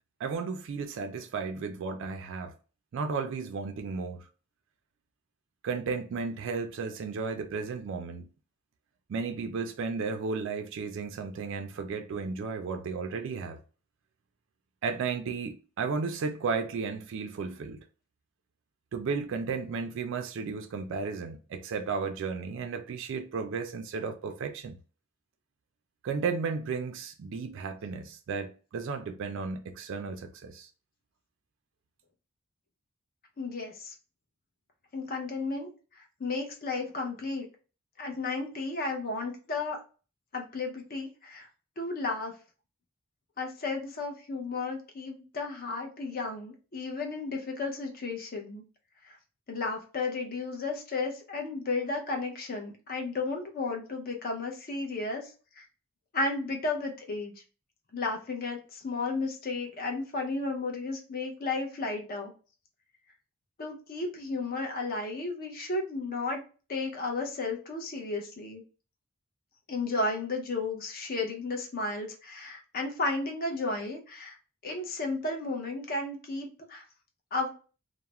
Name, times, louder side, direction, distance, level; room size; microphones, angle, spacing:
voice 1, 0.2-2.5 2.9-4.2 5.6-8.3 9.1-13.6 14.8-17.8 18.9-24.8 26.0-30.7, right 5 dB, 60° right, 0.3 m, -34 dB
voice 2, 33.4-33.9 34.9-37.5 38.0-39.8 40.3-41.5 41.8-42.3 43.4-48.6 49.0-49.2 49.5-55.6 56.1-57.3 57.9-62.3 63.6-66.4 66.7-68.6 69.7-74.4 74.6-76.9 77.3-77.5, left 3 dB, 45° left, 0.6 m, -33 dB
2.3 x 2.0 x 2.9 m
head